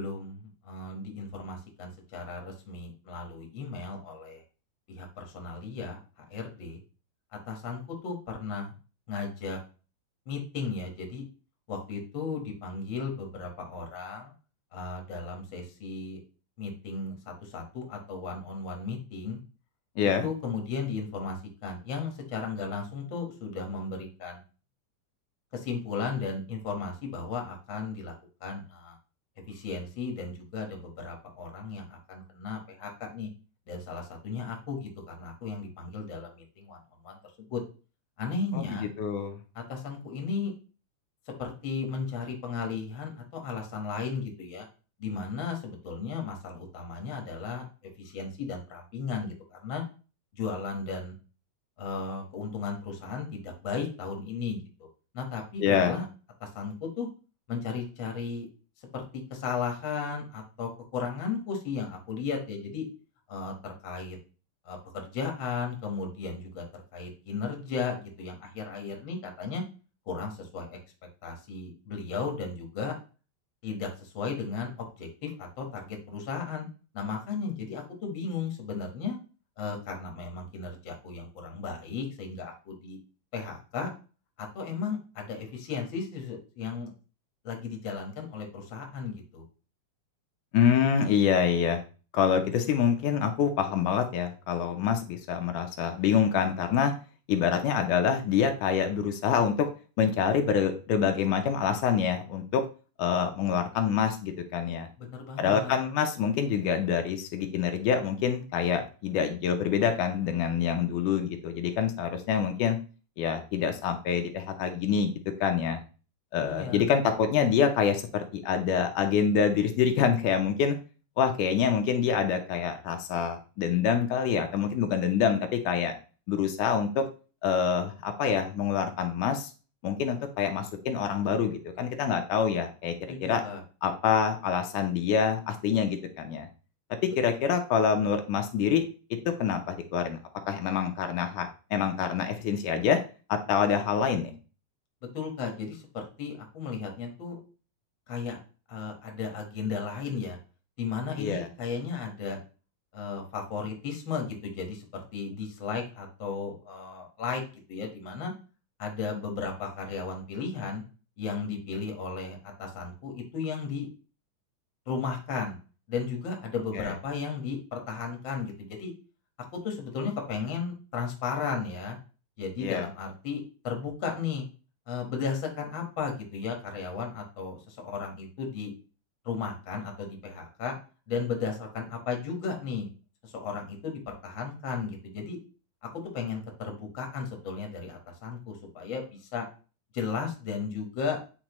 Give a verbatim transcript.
belum, eee, diinformasikan secara resmi melalui email oleh pihak personalia, H R D, atasanku tuh pernah ngajak meeting ya. Jadi waktu itu dipanggil beberapa orang, eee, dalam sesi meeting satu-satu atau one on one meeting, itu Iya. kemudian diinformasikan yang secara nggak langsung tuh sudah memberikan kesimpulan dan informasi bahwa akan dilakukan, eee, efisiensi dan juga ada beberapa orang yang akan kena P H K nih, dan salah satunya aku gitu karena aku yang dipanggil dalam meeting one on one tersebut. Oh Anehnya begitu. atasanku ini seperti mencari pengalihan atau alasan lain gitu ya, di mana sebetulnya masalah utamanya adalah efisiensi dan perampingan gitu karena jualan dan Eee, keuntungan perusahaan tidak baik tahun ini gitu. Nah tapi Iya. malah atasanku tuh mencari-cari seperti kesalahan atau kekuranganku sih yang aku lihat ya. Jadi, eee, terkait, eee, pekerjaan, kemudian juga terkait kinerja gitu yang akhir-akhir ini katanya kurang sesuai ekspektasi beliau dan juga tidak sesuai dengan objektif atau target perusahaan. Nah, makanya jadi aku tuh bingung sebenarnya, eee, karena memang kinerjaku yang kurang baik sehingga aku di-P H K atau emang ada efisiensi sese yang lagi dijalankan oleh perusahaan gitu. Mmm, iya iya. Kalau gitu sih mungkin aku paham banget ya kalau Mas bisa merasa bingung kan, karena ibaratnya adalah dia kayak berusaha untuk mencari ber berbagai macam alasan ya untuk, eee, mengeluarkan Mas gitu kan ya. Bener Padahal banget. kan Mas mungkin juga dari segi kinerja mungkin kayak tidak jauh berbeda kan dengan yang dulu gitu. Jadi kan seharusnya mungkin ya tidak sampai di-P H K gini gitu kan ya. Eee, jadi Iya, kan takutnya dia kayak seperti ada agenda diri sendiri kan, kayak mungkin, wah kayaknya mungkin dia ada kayak rasa dendam kali ya, atau mungkin bukan dendam, tapi kayak berusaha untuk, eee, apa ya, mengeluarkan Mas, mungkin untuk kayak masukin orang baru gitu, kan kita nggak tahu ya, kayak kira-kira iya, apa alasan dia aslinya gitu kan ya. Tapi betul. kira-kira kalau menurut Mas sendiri, itu kenapa dikeluarin? Apakah memang karena ha memang karena efisiensi aja, atau ada hal lain nih? Betul, Kak. Jadi seperti aku melihatnya tuh kayak, eee, ada agenda lain ya, di mana ini Iya. kayaknya ada, eee, favoritisme gitu. Jadi seperti dislike atau, eee, like gitu ya, di mana ada beberapa karyawan pilihan yang dipilih oleh atasanku itu yang di rumahkan, dan juga ada Oke. beberapa yang dipertahankan gitu. Jadi, aku tuh sebetulnya kepengen transparan ya. Jadi dalam Iya. arti terbuka nih, eee, berdasarkan apa gitu ya karyawan atau seseorang itu dirumahkan atau di-P H K dan berdasarkan apa juga nih seseorang itu dipertahankan gitu. Jadi, aku tuh pengen keterbukaan sebetulnya dari atasanku supaya bisa jelas dan juga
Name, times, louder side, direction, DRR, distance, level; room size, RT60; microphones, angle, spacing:
voice 1, 0.0-4.4 4.9-6.8 7.5-8.8 9.1-9.6 10.2-11.2 11.7-14.3 14.7-16.2 16.6-19.4 20.2-24.4 25.5-28.1 28.4-29.0 29.5-33.3 33.7-37.2 37.5-37.6 38.2-38.9 39.5-40.5 41.3-44.7 45.0-47.6 48.0-49.8 50.3-51.1 51.8-54.9 55.1-56.1 56.4-57.1 57.5-58.5 58.8-62.9 63.3-64.2 64.6-69.6 70.1-70.8 71.2-73.0 73.6-76.7 76.9-79.2 79.6-83.0 83.3-83.9 84.4-86.9 87.4-89.4 105.0-105.7 116.4-116.9 133.1-133.6 145.0-147.4 148.1-148.4 148.7-150.4 150.8-152.4 152.9-158.3 158.8-160.8 161.2-163.9 164.9-165.6 165.9-168.9 169.5-172.0 172.4-174.4 174.9-178.7 179.2-180.7 181.1-182.9 183.2-185.4 185.8-189.5 189.9-191.2, left 5 dB, 50° left, 3 dB, 1.8 m, -35 dB
voice 2, 20.0-20.3 38.5-39.4 55.6-56.0 90.5-91.8 92.1-96.9 97.3-99.7 100.0-102.6 103.0-104.9 105.4-112.8 113.2-115.1 115.4-115.8 116.3-120.8 121.2-125.9 126.3-127.0 127.4-129.5 129.8-133.0 133.2-133.4 133.8-136.5 137.0-138.9 139.4-140.2 140.5-143.0 143.3-144.3 151.2-151.5 166.8-166.9 172.6-172.9, left 7 dB, 85° left, 6 dB, 2.3 m, -26 dB
8.8 x 4.4 x 3.0 m, 0.35 s
omnidirectional pair, 3.6 m